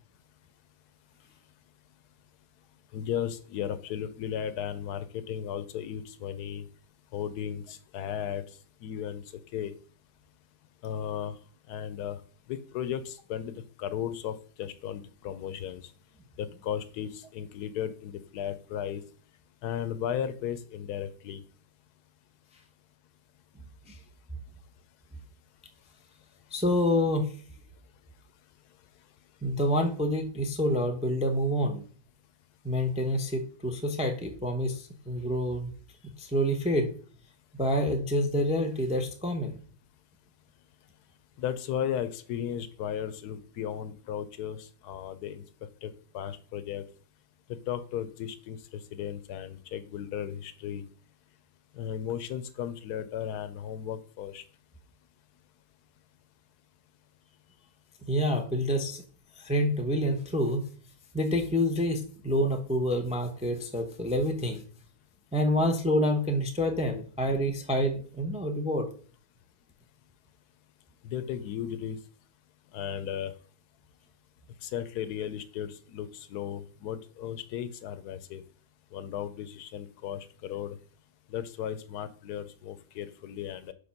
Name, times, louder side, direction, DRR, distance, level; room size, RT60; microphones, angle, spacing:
voice 1, 2.9-6.6 7.1-8.4 8.8-9.2 9.5-9.7 10.8-11.3 11.7-12.2 12.5-15.8 16.4-19.0 19.6-21.4 41.4-45.4 45.8-46.8 47.5-48.6 48.9-50.8 51.8-54.4 71.0-72.0 72.7-73.3 74.6-78.4 78.9-80.7 81.3-83.7, left 9 dB, 75° left, 13 dB, 1.1 m, -35 dB
voice 2, 26.5-27.3 29.4-31.8 32.6-35.7 36.0-36.9 37.5-39.6 58.1-59.0 59.4-60.7 61.1-64.6 65.3-68.9, equal, 10° right, 5 dB, 0.4 m, -27 dB
5.1 x 4.2 x 5.7 m, 0.43 s
omnidirectional pair, 1.7 m